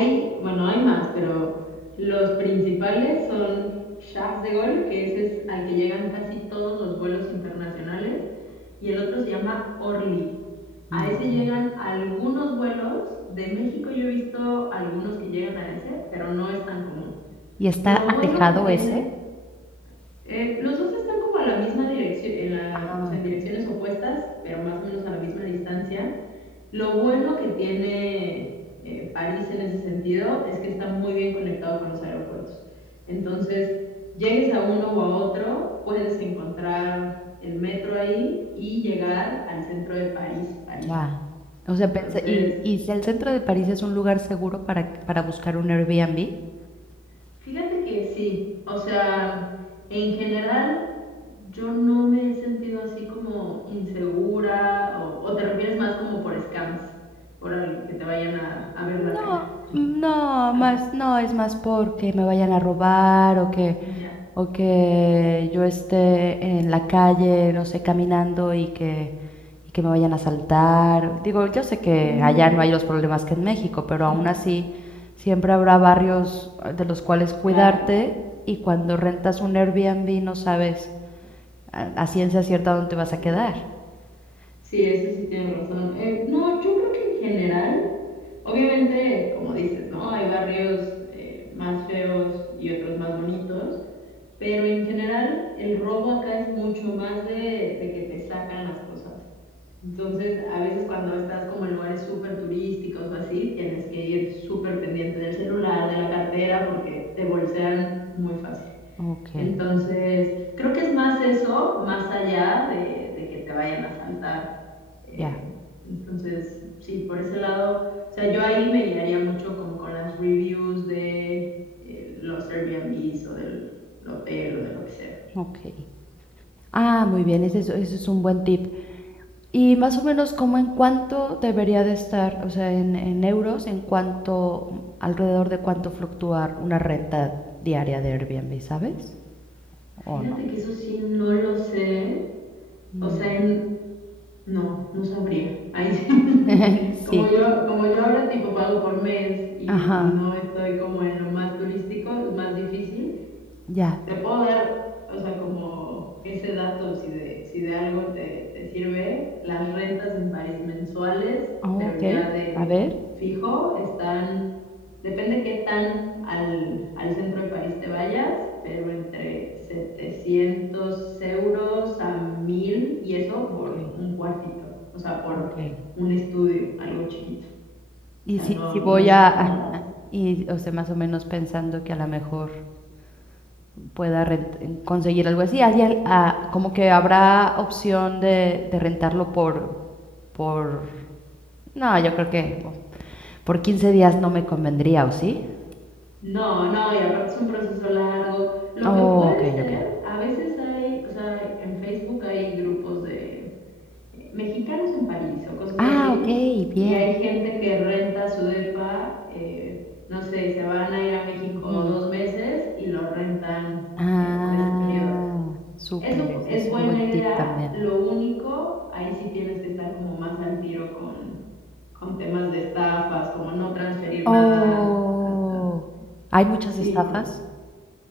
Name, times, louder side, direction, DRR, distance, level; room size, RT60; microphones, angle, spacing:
voice 1, 0.0-1.5 2.0-3.7 4.0-8.2 8.8-10.3 10.9-17.1 17.8-19.0 20.2-26.1 26.7-28.4 28.8-32.4 33.1-33.7 34.1-37.1 37.4-40.9 41.8-42.5 47.4-48.4 48.7-49.4 49.9-50.8 51.3-56.8 57.4-59.4 60.5-60.7 63.8-64.1 72.0-72.5 77.5-77.8 83.2-83.3 84.7-87.9 88.4-93.7 94.4-99.2 99.8-108.5 109.4-110.3 110.6-114.5 115.1-115.5 115.8-117.8 118.2-121.5 121.8-123.6 124.0-125.1 140.0-142.2 143.0-143.6 144.5-153.1 154.1-154.7 155.1-161.4 161.8-162.6 163.2-164.4 165.0-168.4 168.6-169.4 169.7-174.5 174.9-175.5 176.0-177.3 178.4-179.1 179.3-179.7 196.2-203.5 204.3-206.2 206.8-209.7 210.1-213.9 214.1-215.1 216.0-221.4 222.0-224.9 225.2-225.6 226.8-227.2, left 1 dB, 75° left, -3 dB, 2.7 m, -25 dB
voice 2, 10.9-11.5 17.6-18.0 18.4-19.0 22.7-23.2 40.8-41.2 41.7-46.3 58.9-59.5 59.7-63.7 64.4-69.1 69.7-74.6 75.3-78.1 78.5-80.8 81.7-83.6 109.0-109.6 115.2-115.4 125.3-125.5 126.7-128.6 129.5-137.3 137.6-138.9 140.1-140.4 142.9-143.4 146.5-147.3 149.7-150.3 153.7-154.0 161.6-162.2 162.5-162.9 173.5-174.0 175.3-175.8 178.3-178.6 178.8-182.5 183.8-189.7 190.4-191.1 191.8-192.7 193.1-195.4 198.8-199.8 205.8-207.1 211.5-212.0 214.0-217.7 224.3-225.8 226.3-227.4, left 1 dB, 5° left, 7 dB, 0.4 m, -21 dB
10.5 x 5.2 x 5.5 m, 1.4 s
head